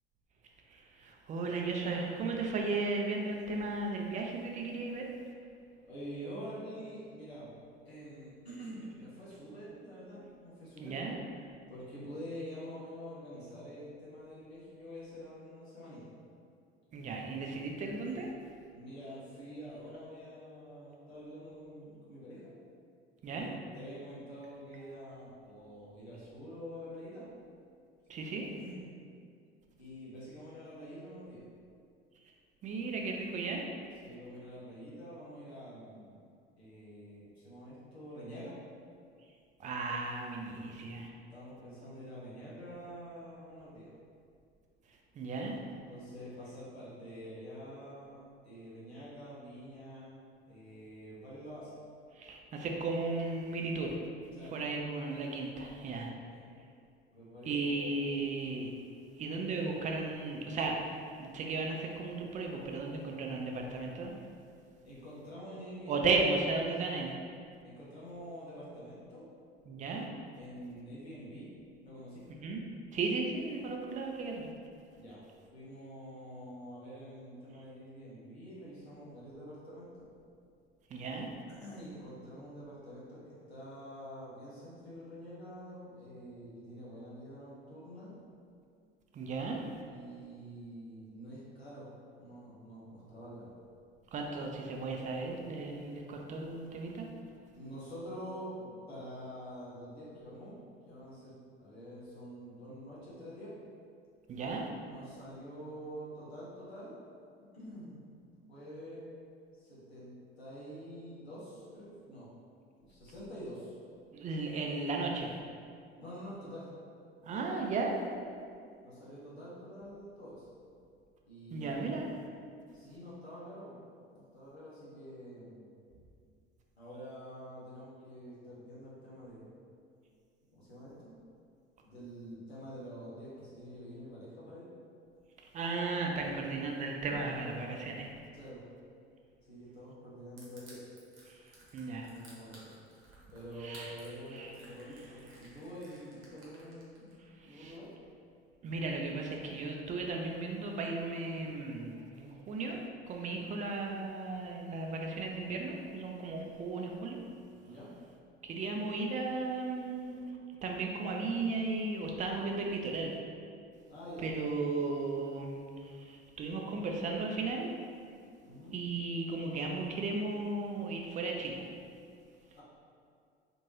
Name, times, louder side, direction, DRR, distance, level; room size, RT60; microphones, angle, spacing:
voice 1, 0.7-5.1 10.8-11.2 16.9-18.3 23.2-23.5 28.1-28.5 32.6-33.6 39.6-41.1 45.2-45.6 52.2-54.0 54.5-56.1 57.5-58.7 59.2-60.8 61.2-64.1 65.9-67.1 69.7-70.1 72.4-72.6 72.9-74.5 80.9-81.3 89.1-89.7 94.1-97.1 104.3-104.7 114.1-115.4 117.2-117.9 121.5-122.1 135.5-138.1 141.3-141.4 141.7-142.1 143.6-143.9 144.3-144.5 147.4-147.8 148.6-152.8 153.1-157.2 158.4-160.3 160.6-163.2 164.2-165.6 165.8-167.7 168.7-171.6, right 3 dB, 25° right, 1 dB, 0.4 m, -35 dB
voice 2, 5.9-7.5 7.8-10.9 11.7-16.1 17.5-17.7 18.2-18.3 18.7-22.5 23.2-27.3 28.6-28.8 29.8-31.4 34.0-36.1 36.6-38.6 41.3-43.9 45.9-48.2 48.4-50.2 50.5-51.7 54.3-54.6 56.2-56.4 57.1-58.1 58.5-58.7 64.8-66.1 67.6-69.3 70.4-71.5 71.8-72.2 75.0-75.2 75.5-80.1 81.6-83.2 83.5-88.1 89.8-91.9 92.2-93.5 97.5-100.6 100.9-101.4 101.6-103.5 104.8-106.9 107.5-108.0 108.5-109.1 109.5-112.3 112.8-113.8 116.0-116.7 118.8-120.4 121.3-122.2 122.7-123.8 124.1-125.7 126.8-129.5 130.5-131.1 131.8-134.7 137.1-137.3 138.3-138.6 139.5-140.9 141.9-142.7 143.3-147.1 147.4-147.9 157.6-157.9 163.9-164.3 168.4-168.7, equal, 85° left, -9 dB, 0.8 m, -47 dB
Crushing, 140.4-147.1, right 2 dB, 40° right, 0.9 m, -57 dB
3.0 x 2.5 x 2.9 m, 2.3 s
figure-of-eight pair, 65°, 31 cm